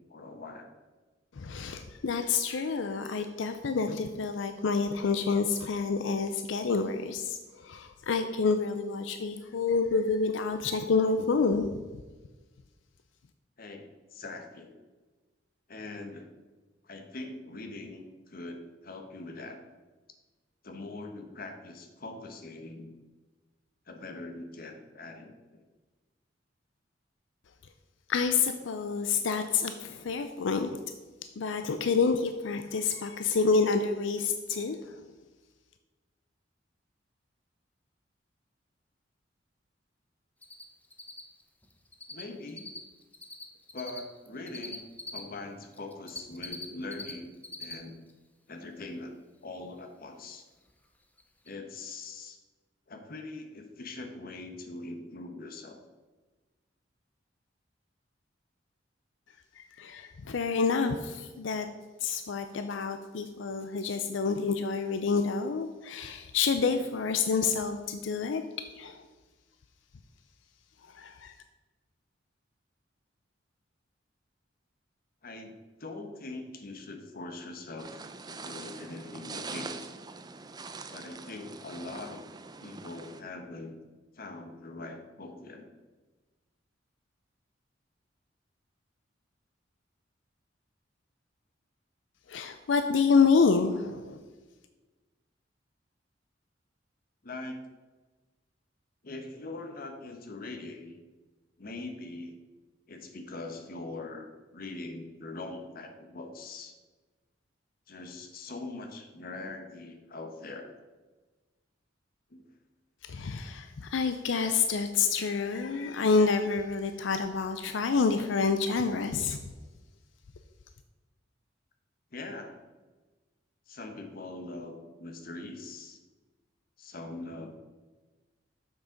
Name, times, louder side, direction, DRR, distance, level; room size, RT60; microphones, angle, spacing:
voice 1, 0.1-0.7 13.6-14.7 15.7-16.3 16.8-19.6 20.6-22.9 23.9-25.6 42.1-42.7 43.7-44.8 45.1-47.3 47.6-47.9 48.5-49.1 49.4-50.5 51.4-52.4 52.9-55.8 75.2-79.8 80.9-82.2 82.6-83.7 84.1-85.7 97.2-97.6 99.0-101.0 101.6-102.3 102.9-106.7 107.9-110.7 112.3-112.4 122.1-122.5 123.7-126.0 126.8-127.5, left 2 dB, 50° left, 5 dB, 1.1 m, -42 dB
voice 2, 1.4-11.6 28.1-30.7 31.4-34.9 59.6-61.7 62.0-68.4 68.8-69.0 70.9-71.3 92.3-94.2 113.1-119.4, left 5 dB, 90° left, 8 dB, 0.5 m, -28 dB
Cricket, 40.4-40.6 40.9-42.2 42.5-45.2 45.7-47.1 47.4-47.7 48.1-48.2 50.7-50.8 51.2-51.3 51.5-51.6, left 2 dB, 10° left, 0.8 m, -41 dB
sound 1, 77.8-83.2, right 4 dB, 20° right, 0.5 m, -43 dB
7.2 x 6.3 x 5.2 m, 1.3 s
head